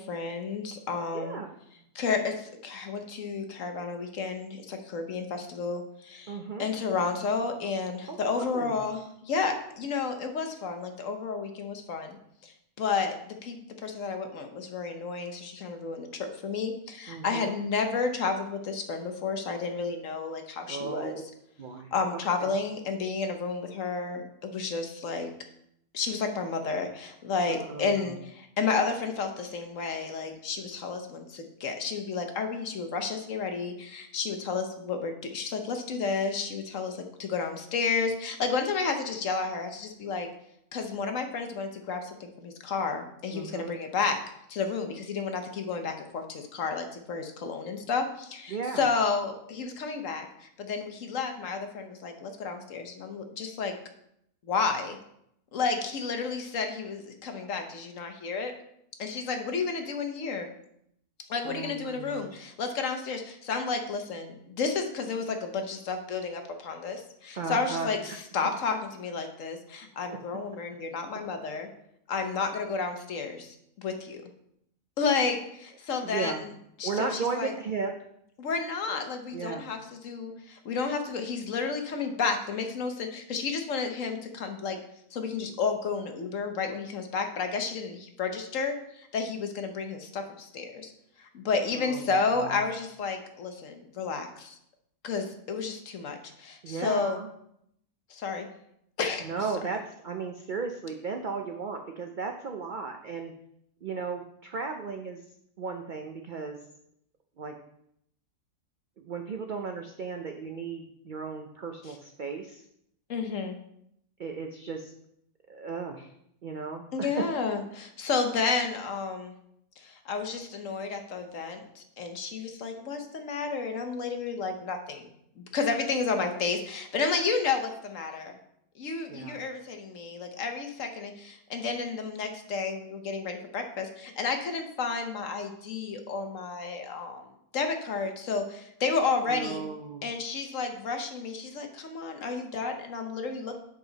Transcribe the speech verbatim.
friends. Um, Yeah. Car- it's, I went to Caravana Weekend. It's like a Caribbean festival Mhm. in Toronto, and Oh, the fun. overall, yeah, you know, it was fun. Like the overall weekend was fun, but the peop the person that I went with was very annoying, so she kind of ruined the trip for me. I had Mhm. never traveled with this friend before, so I didn't really know like how she Oh, was boy. um Okay. traveling, and being in a room with her, it was just like she was like my mother. Like and Uh, and my other friend felt the same way. Like she would tell us when to get she would be like, "Are we?" She would rush us to get ready. She would tell us what we're do she's like, "Let's do this." She would tell us like to go downstairs. Like one time I had to just yell at her. I had to just be like, because one of my friends wanted to grab something from his car and he was gonna bring mhm. it back to the room because he didn't want to have to keep going back and forth to his car, like to, for his cologne and stuff. Yeah. So he was coming back, but then when he left, my other friend was like, "Let's go downstairs." And I'm l- just like, "Why?" Like he literally said he was coming back. Did you not hear it? And she's like, "What are you gonna do in here? Like, what are you Oh gonna do in my the room? gosh. Let's go downstairs." So I'm like, "Listen, this is because there was like a bunch of stuff building up upon this." So I was just Uh-huh. like, "Stop talking to me like this. I'm a grown woman. You're not my mother. I'm not gonna go downstairs with you." Like, so Yeah. then, We're so not she's going at like, the hip. we're not, like, we don't Yeah. have to do we don't have to go he's literally coming back, that makes no sense. Because she just wanted him to come, like, so we can just all go in the Uber right when he comes back, but I guess she didn't h register that he was gonna bring his stuff upstairs. But even Oh my so, I was gosh. just like, "Listen, relax," because it was just too much. So Yeah. sorry. No, Sorry. that's I mean, seriously, vent all you want because that's a lot. And, you know, traveling is one thing because, like, when people don't understand that you need your own personal space, Mhm. it, it's just, ugh, you know? Yeah. So then, um I was just annoyed at the event, and she was like, "What's the matter?" And I'm literally like, "Nothing," because everything is on my face. But I'm like, "You know what's the matter? You you're Yeah. irritating me like every second." And and then in the next day, we were getting ready for breakfast, and I couldn't find my I D or my um debit card, so they were all ready. Oh. And she's like rushing me. She's like, "Come on, are you done?" And I'm literally looking.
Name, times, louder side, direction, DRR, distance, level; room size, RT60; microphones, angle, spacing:
voice 1, 0.0-1.4 1.9-12.2 12.4-21.2 21.9-25.3 25.9-40.3 40.7-44.2 44.5-53.7 54.4-55.0 55.5-58.5 59.0-60.5 61.3-71.7 72.1-74.2 75.0-76.5 76.8-77.5 78.4-84.8 85.1-90.9 91.2-94.5 95.0-97.2 98.1-98.5 99.0-99.3 113.1-113.6 116.9-119.3 119.8-125.1 125.4-128.4 128.8-137.2 137.5-139.6 140.0-143.5, left 4 dB, 60° left, 5 dB, 1.2 m, -31 dB
voice 2, 1.1-1.5 6.3-6.6 8.1-8.8 17.1-17.5 20.7-21.2 21.6-21.9 22.4-22.5 27.4-28.2 43.3-43.8 48.5-48.8 57.4-57.5 61.4-62.3 67.3-68.2 70.1-70.2 76.0-76.4 76.8-77.9 79.3-79.7 91.7-92.6 96.6-97.3 99.2-103.3 103.8-105.2 105.6-106.6 107.4-107.5 109.0-112.6 114.2-114.9 115.5-116.1 116.4-117.2 129.1-129.4 139.3-140.0, right 5 dB, 80° right, 4 dB, 0.4 m, -35 dB
7.4 x 5.3 x 3.9 m, 0.74 s
omnidirectional pair, 1.6 m